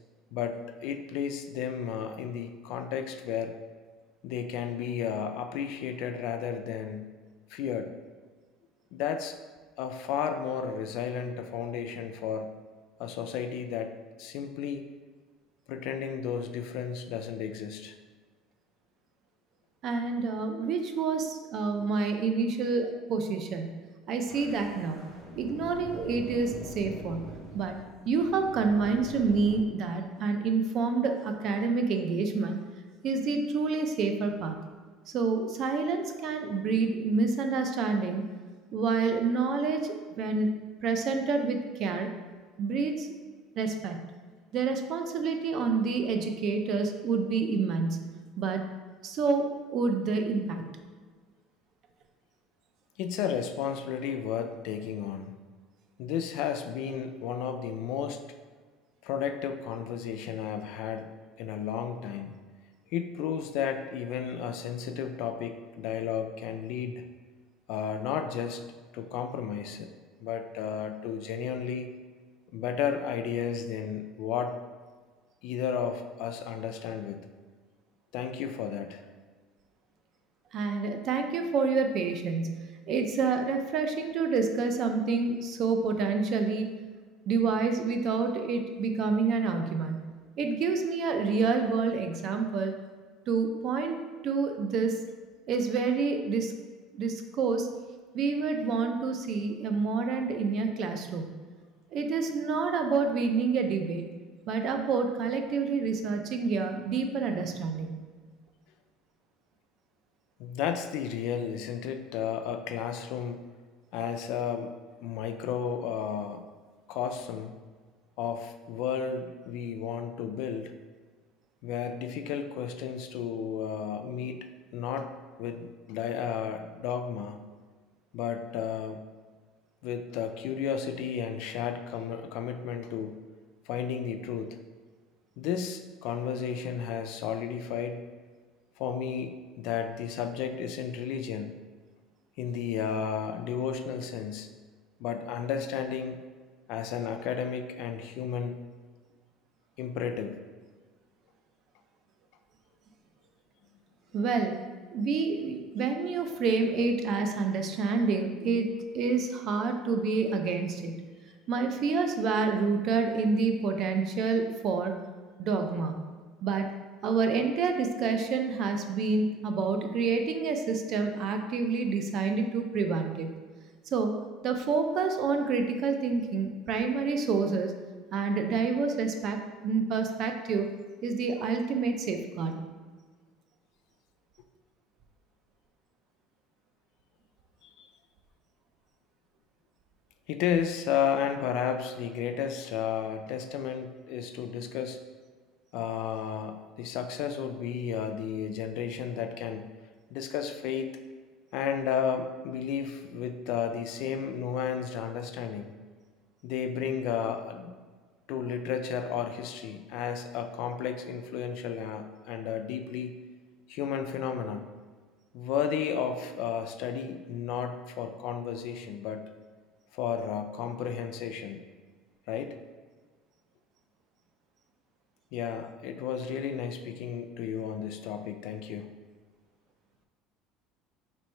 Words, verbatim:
but it places them uh, in the context where they can be uh, appreciated rather than feared. That's a far more resilient foundation for a society that simply pretending those difference doesn't exist. And uh, which was uh, my initial position. I see that now. Ignoring it is safer, but you have convinced me that an informed academic engagement is the truly safer path. So, silence can breed misunderstanding, while knowledge, when presented with care, breeds respect. The responsibility on the educators would be immense, but so would the impact. It's a responsibility worth taking on. This has been one of the most productive conversation I have had in a long time. It proves that even a sensitive topic dialogue can lead uh, not just to compromise, but uh, to genuinely better ideas than what either of us understand with. Thank you for that. And thank you for your patience. It's uh, refreshing to discuss something so potentially devised without it becoming an argument. It gives me a real world example to point to. This is very dis- discourse we would want to see a modern in a classroom. It is not about winning a debate, but about collectively researching a deeper understanding. That's the real, isn't it? Uh, a classroom as a microcosm of world we want to build, where difficult questions to uh, meet not with di- uh, dogma, but uh, with uh, curiosity and shared com- commitment to finding the truth. This conversation has solidified for me that the subject isn't religion in the uh, devotional sense, but understanding as an academic and human imperative. Well, we when you frame it as understanding, it is hard to be against it. My fears were rooted in the potential for dogma, but our entire discussion has been about creating a system actively designed to prevent it. So, the focus on critical thinking, primary sources, and diverse respect, perspective is the ultimate safeguard. It is, uh, and perhaps the greatest uh, testament is to discuss uh, the success would be uh, the generation that can discuss faith and uh, belief with uh, the same nuanced understanding they bring uh, to literature or history as a complex, influential, uh, and uh, deeply human phenomenon worthy of uh, study not for conversation but for uh, comprehension, right? Yeah, it was really nice speaking to you on this topic. Thank you.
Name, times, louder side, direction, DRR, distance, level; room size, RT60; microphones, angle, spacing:
voice 1, 0.3-3.5 4.2-7.1 7.5-7.9 8.9-9.4 9.8-12.5 13.0-13.9 14.2-14.8 15.7-17.9 53.0-55.3 56.0-58.2 59.0-61.1 61.4-62.3 62.9-67.0 67.7-68.6 68.9-69.9 70.2-71.9 72.5-74.6 75.4-77.2 78.1-79.0 110.4-113.4 113.9-114.7 115.0-116.4 116.9-117.5 118.2-120.7 121.6-124.4 124.7-125.1 125.4-127.4 128.1-129.0 129.8-133.2 133.7-134.6 135.4-138.0 138.8-141.6 142.4-144.5 145.0-146.2 146.7-148.6 149.8-150.4 187.6-187.9 190.3-195.0 195.7-199.7 200.1-200.9 201.5-205.7 206.4-207.7 208.3-213.1 213.7-214.7 215.3-219.3 219.9-221.6 222.3-222.5 225.3-228.9, left 8 dB, 70° left, 7 dB, 0.3 m, -33 dB
voice 2, 19.8-23.8 24.1-25.0 25.4-27.8 28.1-32.6 33.0-34.6 35.1-38.2 38.7-40.5 40.8-42.1 42.6-43.1 43.6-44.0 44.5-48.1 48.4-48.6 49.0-50.7 80.5-86.8 87.3-90.1 90.4-92.7 93.3-94.0 94.2-95.0 95.5-96.5 96.9-97.7 98.1-101.3 101.9-104.1 104.5-108.0 154.1-154.5 154.9-161.0 161.5-165.0 165.4-166.0 166.4-166.7 167.0-173.4 173.9-174.1 174.4-177.7 178.1-180.7 181.0-182.6, right 4 dB, 50° right, 5 dB, 0.4 m, -28 dB
sound 1, 24.2-29.6, equal, 15° right, 1.3 m, -43 dB
3.0 x 3.0 x 4.4 m, 1.5 s
cardioid pair, 140°, 0 cm